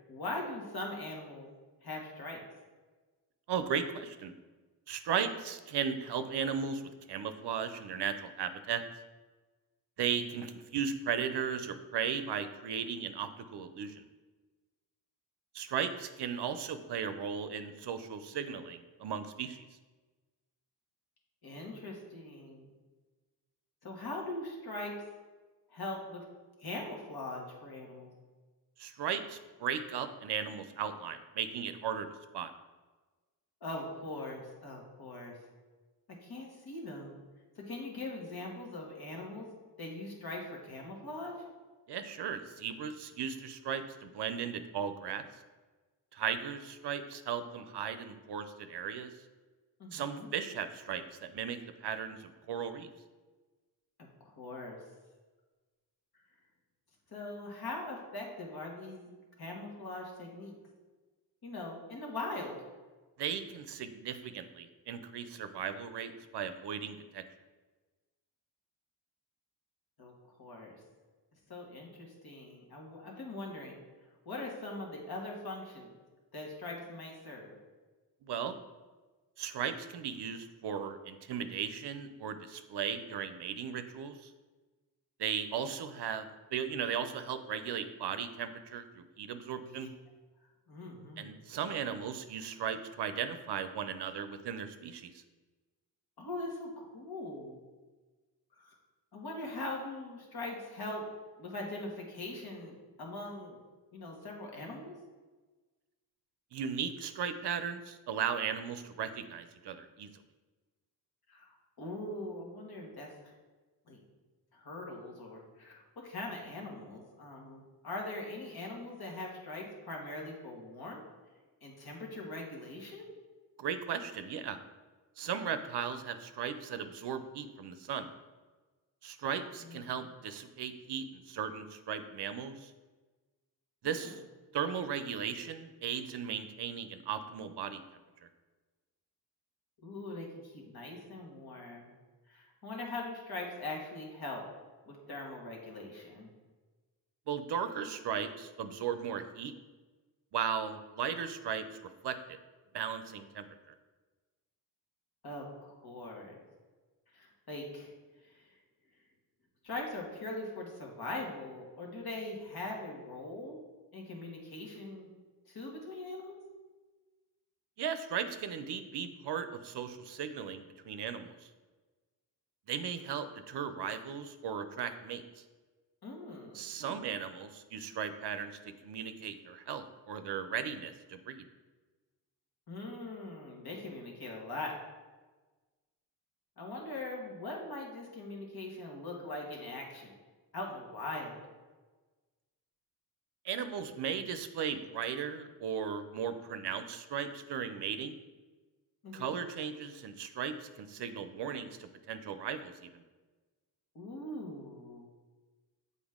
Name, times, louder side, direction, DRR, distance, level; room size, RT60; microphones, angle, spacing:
voice 1, 0.1-1.5 1.8-2.4 21.4-22.7 23.8-25.0 25.7-26.2 26.6-28.1 33.6-35.4 36.2-37.2 37.5-39.5 39.8-41.3 49.8-50.3 54.0-54.8 57.1-59.1 59.4-60.6 61.4-62.6 70.0-70.1 70.4-70.8 71.5-73.8 74.2-75.9 76.3-77.5 89.6-89.9 90.7-91.4 96.2-97.6 98.5-98.8 99.1-101.1 101.4-103.6 103.9-104.9 111.3-113.3 113.9-114.0 114.5-121.0 121.6-123.1 129.6-130.0 133.8-134.2 139.8-141.9 142.3-144.4 144.9-146.3 155.2-156.4 157.1-157.9 158.2-158.6 159.6-163.6 163.9-165.1 165.4-166.4 176.0-176.9 182.7-184.7 186.6-190.1 190.5-191.4 199.0-199.3 203.9-205.1, left 2 dB, 60° left, 0 dB, 1.6 m, -41 dB
voice 2, 3.5-4.3 4.9-6.8 7.1-8.8 10.0-14.0 15.5-19.6 28.8-32.1 32.3-32.5 41.9-45.2 46.1-49.1 49.9-52.9 63.2-67.2 78.2-78.6 79.4-84.3 85.2-89.9 91.2-95.2 106.5-110.1 123.6-124.6 125.2-128.1 129.0-132.7 133.8-134.2 134.5-137.8 147.3-149.5 150.3-151.6 152.0-152.4 152.7-153.7 167.8-171.5 172.7-175.2 176.5-181.4 193.4-198.1 199.1-202.9, right 7 dB, 65° right, 10 dB, 0.6 m, -36 dB
7.2 x 4.1 x 3.6 m, 1.3 s
cardioid pair, 75°, 44 cm